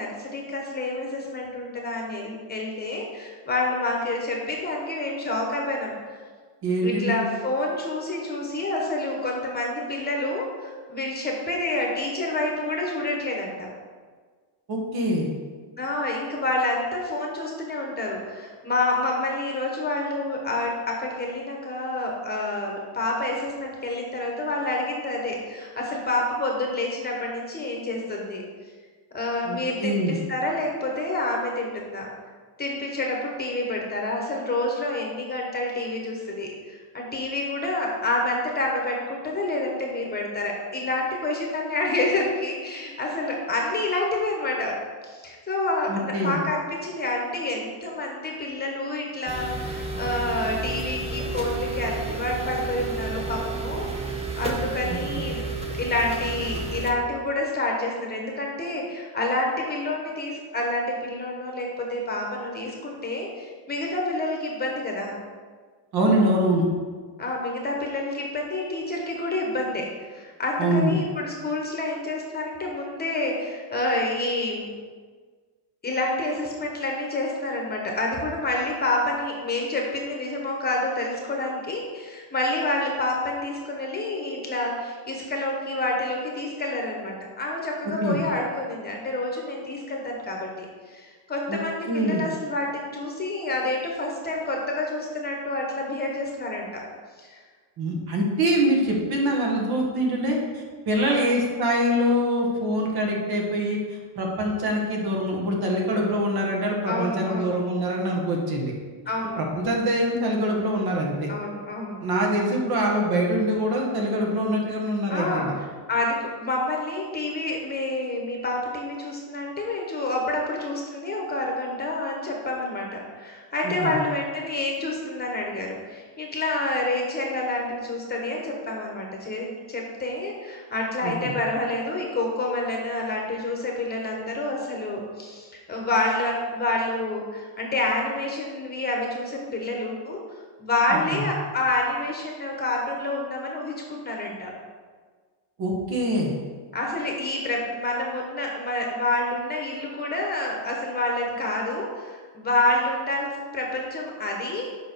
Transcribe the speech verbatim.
సరిగ్గా అసలేం అసెస్మెంట్ ఉంటదా అని ఎల్ ఎళ్తే వాళ్ళు మాకు చెప్పిన దానికి మేము షాక్ అయిపోయినాం. ఇట్లా ఏంటిది? ఫోను చూసి చూసి అసలు కొంతమంది పిల్లలు వీళ్ళు చెప్పేది టీచర్ వైపు గూడా చూడట్లేదంట. ఓకే. ఆ! ఇంక వాళ్ళంతా ఫోను చూస్తూనే ఉంటారు. మా మమ్మల్ని ఈరోజు వాళ్ళు ఆహ్, అక్కడికెళ్ళినాక ఆహ్, పాప అసెస్మెంట్‌కెళ్ళిన తర్వాత వాళ్ళడిగిందదే. అసలు పాప పొద్దున్న లేచినప్పటి నుంచి ఏం చేస్తుంది? ఆహ్, మీరు ఓకే. తినిపిస్తారా? లేకపోతే ఆమె తింటుందా? తినిపించేటప్పుడు టీవీ పెడతారా? అసలు రోజులో ఎన్ని గంటలు టీవీ చూస్తది? ఆ టీవీ గూడా ఆమె అంతట ఆమె పెట్టుకుంటదా? లేదంటే మీరు పెడతారా? ఇలాంటి క్వెషన్‌లన్నీ అడిగేసరికి అసలు అన్నీ ఇలాంటివే అన్నమాట. సో, న ఓకే. మాకనిపించింది అంటే ఎంతమంది పిల్లలు ఇట్లా ఆహ్, టీవీకి, ఫోన్‌లకి అలవాటు పడిపోయి ఉన్నారో పాపము. అందుకని ఇలాంటి ఇలాంటివి కూడా స్టార్ట్ చేస్తున్నారు. ఎందుకంటే అలాంటి పిల్లోడిని తీస్ అలాంటి పిల్లోడినో లేకపోతే పాపనో తీసుకుంటే మిగతా పిల్లలకి ఇబ్బంది కదా! అవునండి. అవునవును. ఆ! మిగతా పిల్లలకి ఇబ్బంది, టీచర్‌కి కూడా ఇబ్బందే. అందుకని అవును. ఇప్పుడు స్కూల్స్‌లో ఏం చేస్తున్నారంటే ముందే ఆహ్, ఈ ఇలాంటి అసెస్మెంట్‌లన్నీ చేస్తున్నారనమాట. అది కూడా మళ్ళీ పాపని మేము చెప్పింది నిజమో కాదో తెలుసుకోవడానికి మళ్ళీ వాళ్ళు పాపని తీసుకొనెళ్ళి ఇట్లా ఇసుకలోకి వాటిలోకి తీసుకెళ్లారనమాట. ఆమె చక్కగా ఓకే. పోయి ఆడుకునింది. అంటే రోజు నేను తీసుకెళ్తాను కాబట్టి. కొంతమంది ఓకే. పిల్లలసలు వాటిని చూసి అదేంటో ఫస్ట్ టైమ్ కొత్తగా చూస్తున్నట్టు అట్లా బిహేవ్ చేస్తున్నారంట. హ్మ్. అంటే మీరు చెప్పింది నాకు అర్థమవుతుందేంటంటే, పిల్లలు ఏ హ్మ్. స్థాయిలో ఫోన్‌కి అడిక్ట్ అయిపోయి, ప్రపంచానికి దూరంగా ఇప్పుడు తల్లి కడుపులో ఉన్నారంటే ఆళ్ళు అవును. ప్రపంచానికి అవును. దూరంగా ఉన్నారని అనుకోవచ్చండి. అవును. ప్రపంచానికి దూరంగా తల్లి కడుపులో ఉన్నారంతే. అవును. అవును. నాకు తెలిసి ఇప్పుడు ఆళ్ళు బయటుండి కూడా తల్లి కడుపులో ఉన్నట్టుగానే ఆ! ఉన్నారైతేండి. అది కు మమ్మల్ని టీవీ మీ మీ పాప టీవీ చూస్తుందంటే మేము చూ అప్పుడప్పుడు చూస్తుంది ఒక అరగంట అని చెప్పామనమాట. అయితే ఓకే. వాళ్ళు వెంటనే ఏం చూస్తుందని అడిగారు. ఇట్లా 'రేచెల్' అలాంటివి చూస్తది అని చెప్పామనమాట. చె చెప్తే అట్లా అయితే ఓకే. పర్వాలేదు. ఈ 'కోకోమెలన్' అలాంటివి చూసే పిల్లలందరూ అసలు వాళ్ళన్ వాళ్ళు అంటే యానిమేషన్‌వి అవి చూసిన పిల్లలు వాళ్ళే ఓకే. ఆ యానిమేషన్ కార్టూన్‌లో ఉన్నామని ఊహించుకుంటున్నారంట. ఓకే. అసలు ఈ ప్ర మనమున్న మ వాళ్ళున్న ఇల్లు కూడా అసలు వాళ్ళది కాదు. వాళ్ళుండాల్సిన ప్రపంచం అది.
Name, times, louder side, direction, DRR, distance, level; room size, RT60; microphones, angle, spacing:
voice 1, 0.0-6.2 6.8-13.7 15.8-28.4 29.1-32.1 32.6-54.1 54.4-55.4 55.8-65.2 67.2-74.7 75.8-96.8 97.2-97.4 101.0-101.3 106.9-107.6 109.1-109.4 111.3-112.0 115.1-115.5 115.9-140.2 140.6-144.5 146.7-154.7, left 2 dB, 20° left, 0 dB, 1.1 m, -28 dB
voice 2, 6.6-7.2 14.7-15.3 29.4-30.1 45.9-46.4 54.8-55.2 65.9-66.6 70.6-71.0 88.0-88.2 91.5-91.6 91.9-92.2 97.8-108.7 109.4-111.3 112.0-115.5 123.6-124.0 131.0-131.3 141.1-141.2 145.6-146.3, equal, 55° right, 0 dB, 1.5 m, -24 dB
sound 1, 49.3-56.9, right 3 dB, 15° right, 0.8 m, -31 dB
7.4 x 5.2 x 4.5 m, 1.5 s
cardioid pair, 155°, 46 cm